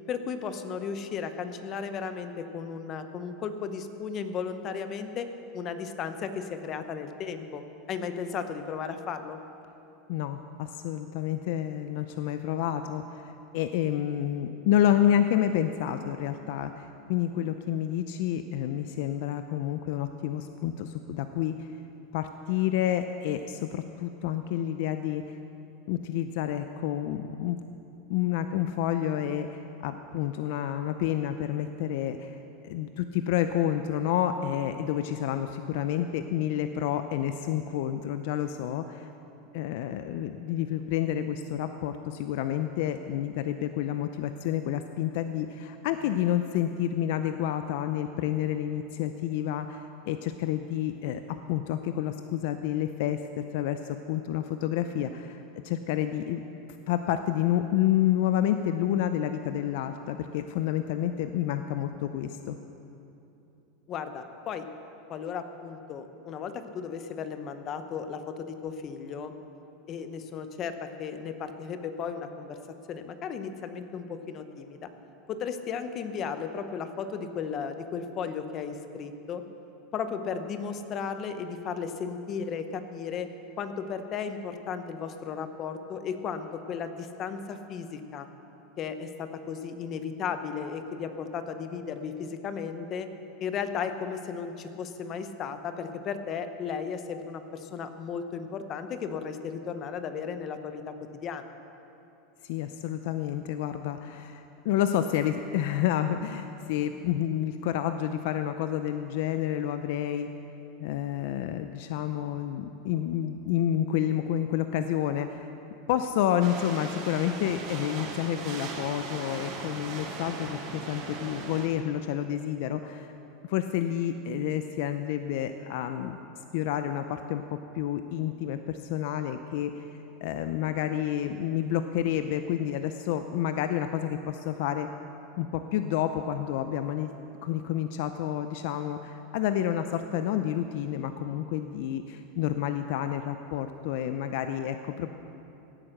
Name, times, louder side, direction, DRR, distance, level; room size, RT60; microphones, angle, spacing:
voice 1, 0.1-5.3 5.5-9.4 63.9-64.7 65.1-69.3 69.9-72.6 72.9-74.9 75.3-79.4 79.9-83.3 83.6-88.3 88.8-93.1 93.4-100.9 101.2-101.5, left 6 dB, 35° left, 9 dB, 1.0 m, -35 dB
voice 2, 10.1-21.8 22.1-25.4 25.9-27.6 28.1-39.1 39.5-56.4 56.9-62.6 102.4-110.3 110.8-115.5 115.9-123.1 123.5-126.2 126.5-134.9 135.4-137.1 137.4-145.1, left 11 dB, 65° left, 9 dB, 0.5 m, -29 dB
sound 1, 116.4-121.7, right 4 dB, 55° right, 2.3 m, -38 dB
16.0 x 8.9 x 6.6 m, 2.9 s
supercardioid pair, 135°, 0 cm